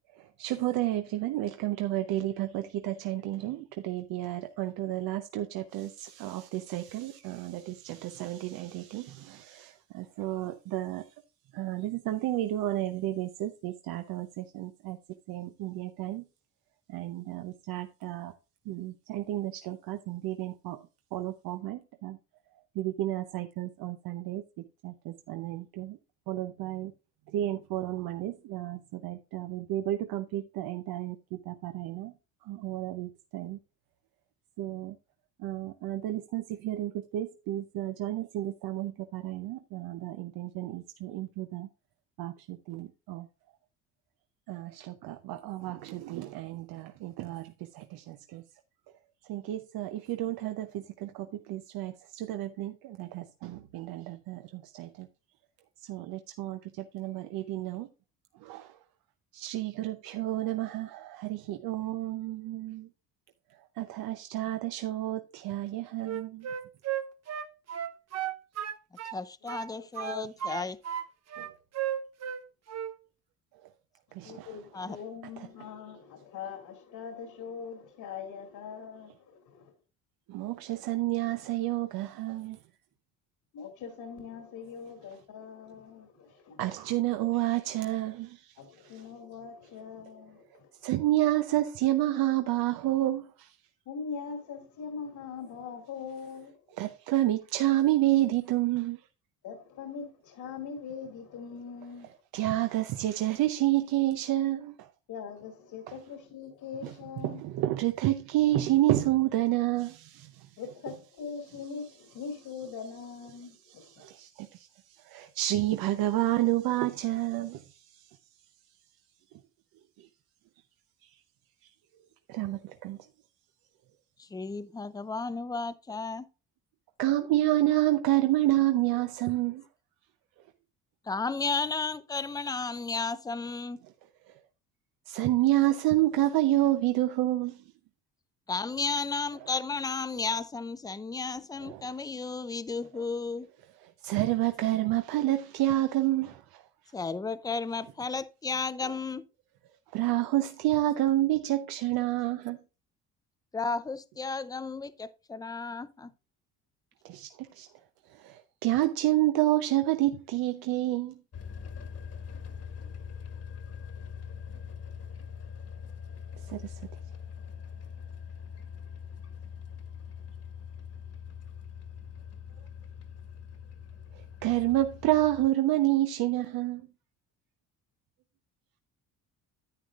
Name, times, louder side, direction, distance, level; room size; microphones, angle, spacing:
voice 1, 0.4-11.0 11.5-15.0 15.3-16.2 16.9-18.3 18.7-20.8 21.1-22.2 22.8-24.4 24.8-26.0 26.3-26.9 27.3-32.1 32.5-33.6 34.6-35.0 35.4-41.7 42.2-43.3 44.5-48.4 49.3-55.1 55.9-57.9 58.4-58.7 59.3-62.9 63.8-66.5 71.4-71.5 74.1-74.6 75.4-75.5 80.3-82.6 86.6-88.5 88.8-89.0 90.8-93.5 96.8-99.0 102.3-104.9 105.9-106.0 106.8-110.3 113.3-118.0 122.3-123.0 127.0-129.6 135.1-137.6 141.6-141.8 144.0-146.6 149.9-152.6 157.0-157.7 158.1-161.1 166.5-166.8 174.2-176.8, right 15 dB, 70° right, 0.7 m, -30 dB
Wind instrument woodwind instrument, 66.0-69.2 69.5-71.1 71.3-72.4 72.7-73.0, right 10 dB, 45° right, 0.8 m, -34 dB
voice 2, 69.0-70.8 74.7-75.0 124.2-126.3 131.1-133.8 138.5-143.5 146.9-149.2 153.5-156.1, left 4 dB, 10° left, 0.6 m, -33 dB
voice 3, 74.2-79.1 79.5-79.6 83.5-86.1 86.5-86.6 88.6-90.6 93.9-96.5 99.4-102.1 105.1-107.4 110.6-113.9, left 6 dB, 70° left, 2.3 m, -41 dB
sound 1, 161.3-175.5, left 7 dB, 40° left, 1.6 m, -43 dB
10.0 x 9.2 x 2.4 m
cardioid pair, 95°, 37 cm